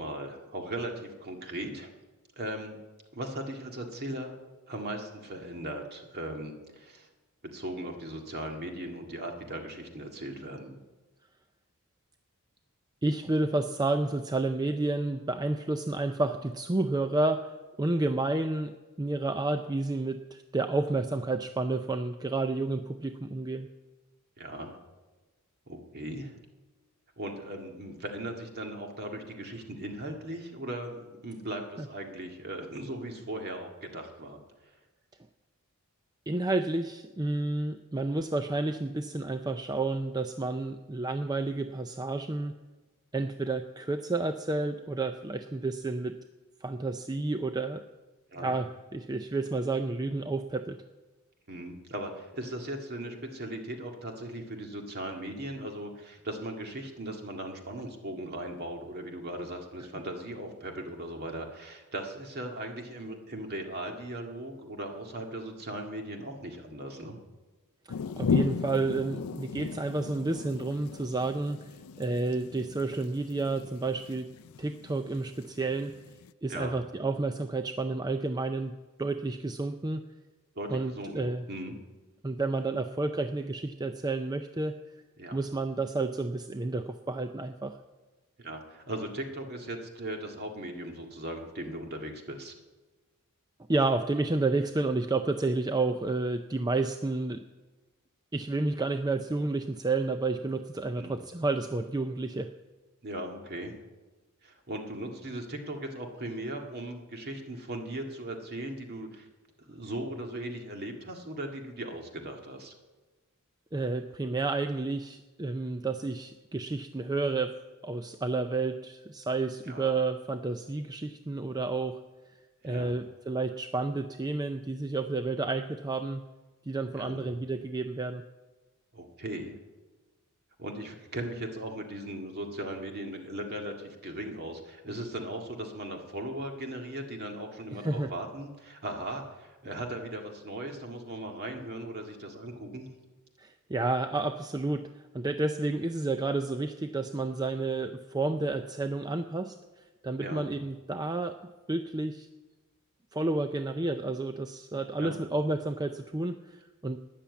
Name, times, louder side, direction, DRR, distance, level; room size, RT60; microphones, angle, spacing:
voice 1, 0.0-1.9 2.4-2.8 3.1-4.3 4.7-7.1 7.4-10.8 24.4-24.8 25.7-26.4 27.2-34.4 48.3-48.6 51.5-67.2 76.5-76.8 80.6-81.8 85.2-85.4 88.4-92.5 101.0-101.2 103.0-103.8 104.4-109.3 109.7-112.7 119.7-119.9 122.6-122.9 126.9-127.2 128.9-129.6 130.6-142.9 150.2-150.5 155.0-155.2, right 1 dB, 45° right, 3 dB, 1.9 m, -38 dB
voice 2, 13.0-17.5 17.8-23.7 36.3-42.5 43.1-46.2 46.6-47.8 48.4-50.8 68.2-71.6 72.0-74.3 74.6-76.0 76.4-78.7 79.0-80.0 80.7-81.4 82.2-84.8 85.3-87.8 93.7-97.4 98.3-102.5 113.7-117.5 117.8-122.0 122.6-126.2 126.7-128.2 137.7-138.1 143.4-149.6 150.0-151.4 151.7-152.3 153.1-157.0, right 2 dB, 15° right, 8 dB, 0.4 m, -30 dB
sound 1, 67.9-76.3, left 5 dB, 70° left, 0.4 m, -36 dB
13.0 x 10.5 x 8.3 m, 1.2 s
head